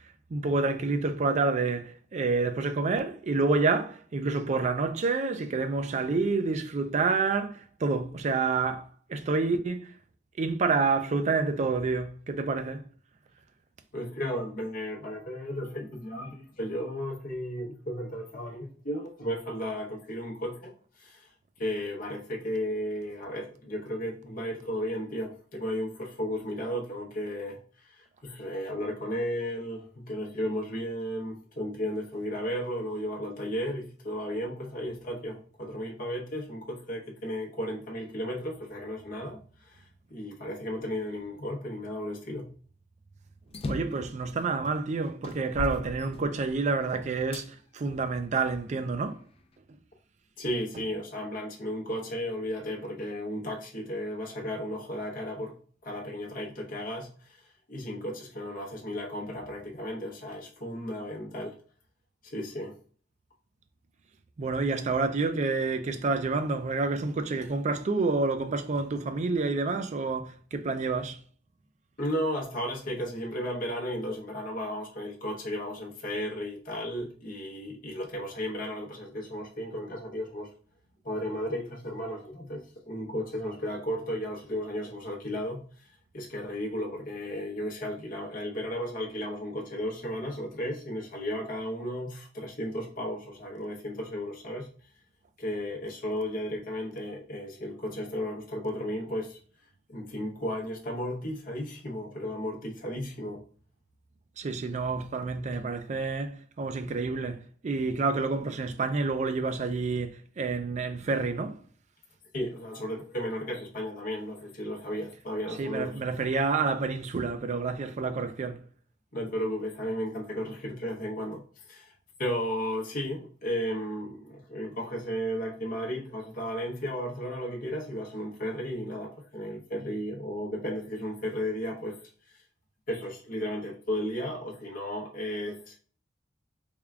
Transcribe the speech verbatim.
un poco tranquilitos por la tarde eh, después de comer, y luego ya, incluso por la noche, si queremos salir, disfrutar, todo. O sea, estoy in para absolutamente todo, tío. ¿Qué te parece? Pues tío, me parece perfecto ya. Que yo estoy súper interesado en esto. Me falta conseguir un coche que parece que, a ver, yo creo que va a ir todo bien, tío. Tengo ahí un Ford Focus mirado, tengo que pues, eh, hablar con él, que nos llevemos bien, tú entiendes, tengo que ir a verlo, luego llevarlo al taller, y si todo va bien, pues ahí está, tío. cuatro mil pavetes, un coche que tiene cuarenta mil kilómetros, o sea que no es nada, y parece que no ha tenido ningún golpe ni nada por el estilo. Oye, pues no está nada mal, tío, porque claro, tener un coche allí la verdad que es fundamental, entiendo, ¿no? Sí, sí, o sea, en plan, sin un coche, olvídate, porque un taxi te va a sacar un ojo de la cara por cada pequeño trayecto que hagas, y sin coches que no, no haces ni la compra prácticamente, o sea, es fundamental. Sí, sí. Bueno, y hasta ahora, tío, ¿qué, qué estabas llevando? Porque claro que es un coche que compras tú, o lo compras con tu familia y demás, o ¿qué plan llevas? No, hasta ahora es que casi siempre va en verano, y entonces en verano vamos con el coche, que vamos en ferry y tal, y, y lo tenemos ahí en verano. Lo que pasa es que somos cinco en casa, tío, somos padre, madre y tres hermanos, entonces un coche se nos queda corto, y ya los últimos años hemos alquilado, y es que es ridículo, porque yo que sé, alquilado, el verano pasado alquilamos un coche dos semanas o tres, y nos salió a cada uno uf, trescientos pavos, o sea, novecientos euros, ¿sabes? Que eso ya directamente, eh, si el coche este nos va a costar cuatro mil, pues en cinco años está amortizadísimo, pero amortizadísimo. Sí, sí, no, totalmente, me parece, vamos, increíble. Y claro que lo compras en España y luego lo llevas allí en, en ferry, ¿no? Sí, o sea, sobre todo en Menorca es España también, no sé si lo sabías. Todavía no sí, me, me refería a la península, pero gracias por la corrección. No te preocupes, a mí me encanta corregirte de vez en cuando. Pero sí, eh, coges de aquí en Madrid, vas hasta Valencia o Barcelona, lo que quieras, y vas en un ferry y nada, pues en el ferry, o depende si es un ferry de día, pues eso es literalmente todo el día, o si no es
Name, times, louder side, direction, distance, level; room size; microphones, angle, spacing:
voice 1, 0.3-9.9 10.4-12.8 43.7-49.2 64.4-71.2 104.4-111.5 115.6-118.6, right 4 dB, 40° right, 0.4 m, -28 dB
voice 2, 13.9-21.3 21.6-39.8 40.1-42.5 50.4-55.6 55.8-61.6 62.2-62.7 72.0-80.5 81.0-94.7 95.4-99.4 99.9-103.4 112.3-116.0 119.1-121.9 122.2-132.0 132.3-132.4 132.9-135.8, equal, 50° left, 0.8 m, -34 dB
sound 1, 43.5-44.0 44.7-44.8 45.2-46.7 47.3-47.5 48.2-49.2, left 2 dB, 30° left, 0.4 m, -37 dB
3.5 x 2.2 x 3.4 m
head